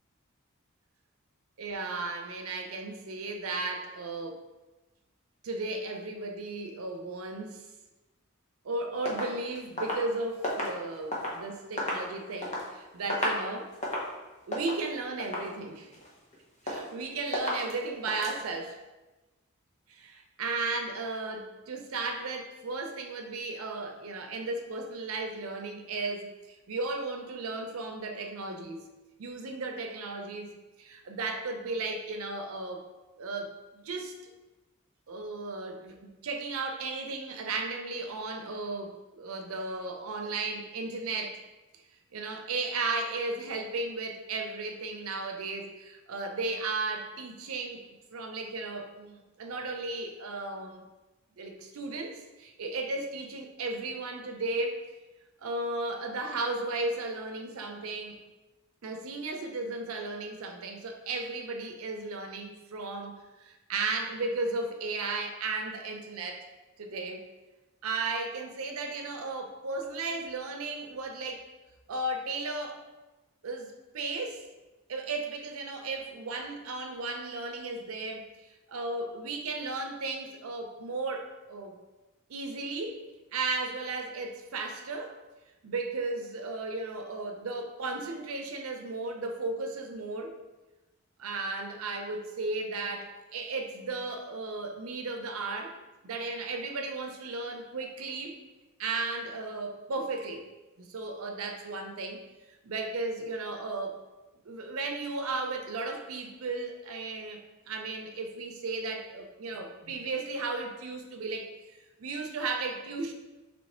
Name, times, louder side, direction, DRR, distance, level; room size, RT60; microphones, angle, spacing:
voice 1, 1.6-4.5 5.4-7.7 8.6-13.7 14.5-15.9 16.6-18.8 19.9-28.8 29.2-30.5 30.8-32.8 33.2-34.3 35.1-41.4 42.1-47.8 48.1-50.8 51.4-54.9 55.4-58.2 58.8-66.5 66.8-67.3 67.8-71.5 71.9-72.8 73.4-74.5 74.9-81.8 82.3-83.0 83.3-85.2 85.6-90.4 91.2-95.8 96.0-98.4 98.8-100.4 100.8-102.2 102.6-104.0 104.4-107.4 107.7-111.5 112.0-113.1, right 3 dB, 80° right, 4 dB, 0.5 m, -35 dB
sound 1, 9.1-11.4 11.7-12.7 13.0-13.5 13.7-14.2 14.5-14.8 15.2-15.6 15.9-16.4 16.7-17.0 17.3-17.7 18.1-18.4, left 1 dB, 35° left, 0.8 m, -33 dB
3.2 x 3.0 x 4.2 m, 1.1 s
head